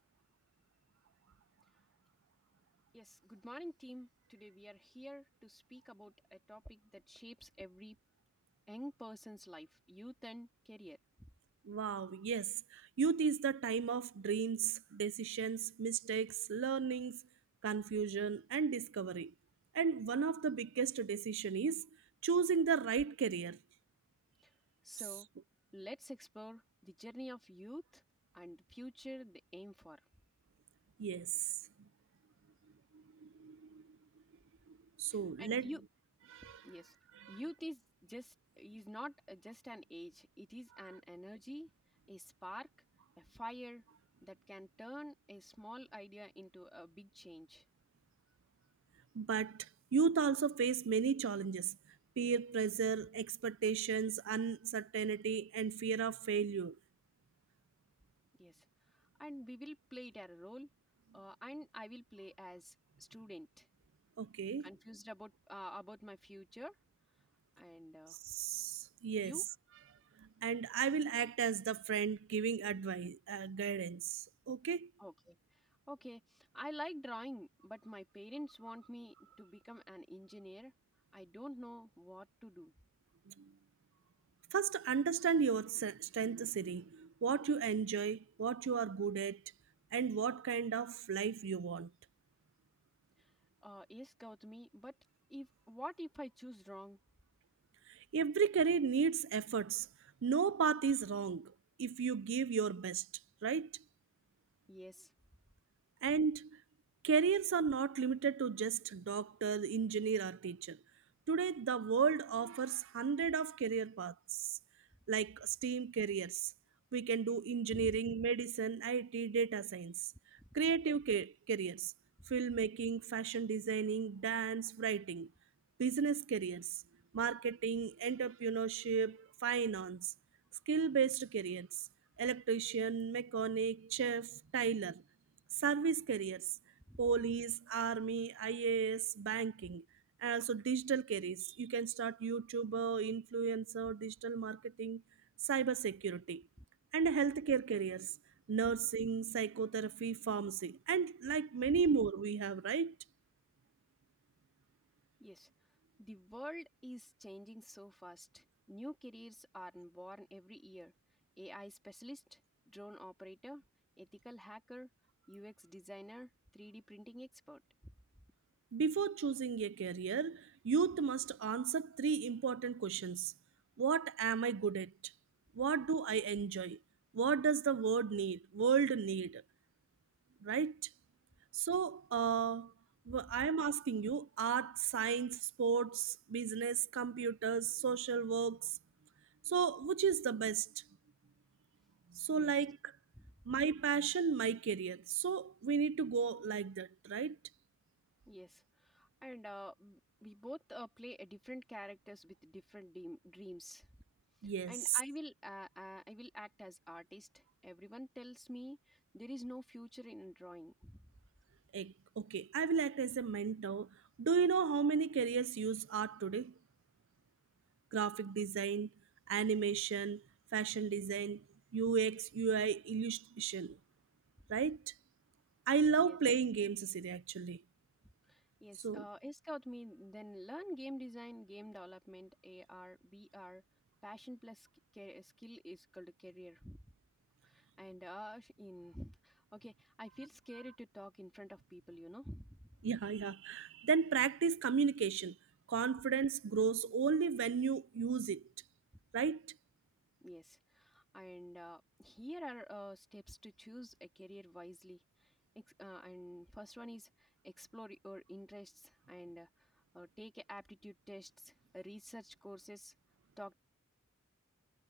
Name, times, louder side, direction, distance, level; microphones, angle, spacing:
voice 1, 2.9-8.0 8.7-11.3 24.8-25.3 25.7-28.0 28.3-30.0 35.1-35.8 36.4-36.9 37.3-41.7 42.1-42.7 43.2-43.8 44.2-47.6 58.4-58.6 59.2-60.7 61.1-63.7 64.6-66.7 67.6-68.2 69.2-69.4 75.0-75.4 75.9-80.7 81.1-82.7 93.6-94.9 95.3-97.0 104.7-105.1 117.7-118.0 120.4-120.5 136.9-137.0 139.6-139.7 143.8-143.9 151.6-151.7 155.2-155.5 156.0-160.9 161.4-162.4 162.7-163.6 164.0-164.9 165.3-167.6 183.1-183.2 192.3-192.5 193.1-193.3 198.3-203.9 204.7-211.1 226.0-226.2 228.3-233.6 234.0-234.7 234.9-236.8 237.5-242.8 250.2-255.0 255.5-259.5 259.9-262.9 263.4-263.6, equal, ahead, 3.2 m, -50 dB
voice 2, 11.7-17.2 17.6-19.3 19.7-21.9 22.2-23.6 31.0-31.5 32.9-33.8 35.0-35.7 36.3-36.7 37.1-37.4 49.1-51.8 52.2-56.8 64.2-64.7 68.1-69.4 70.2-74.9 83.3-83.4 84.5-89.4 89.9-91.9 97.9-99.9 100.2-101.5 101.8-103.1 103.4-103.7 106.0-106.6 107.0-110.8 111.3-114.6 115.1-116.5 116.9-120.1 120.5-121.9 122.3-125.3 125.8-126.8 127.1-130.1 130.7-131.9 132.2-135.0 135.6-136.5 137.0-139.8 140.2-145.0 145.4-146.4 146.9-148.1 148.5-153.0 168.7-173.3 173.8-175.1 175.6-176.8 177.1-179.4 180.4-180.9 181.5-182.7 183.1-188.8 189.5-190.8 192.1-193.0 193.5-197.4 204.4-204.7 211.7-213.9 214.2-216.5 217.9-218.9 219.3-220.2 220.5-221.4 221.7-223.8 224.5-224.9 225.7-227.6 228.8-229.0 242.8-245.4 245.7-248.4 249.1-249.4, right 6 dB, 60° right, 0.4 m, -34 dB
head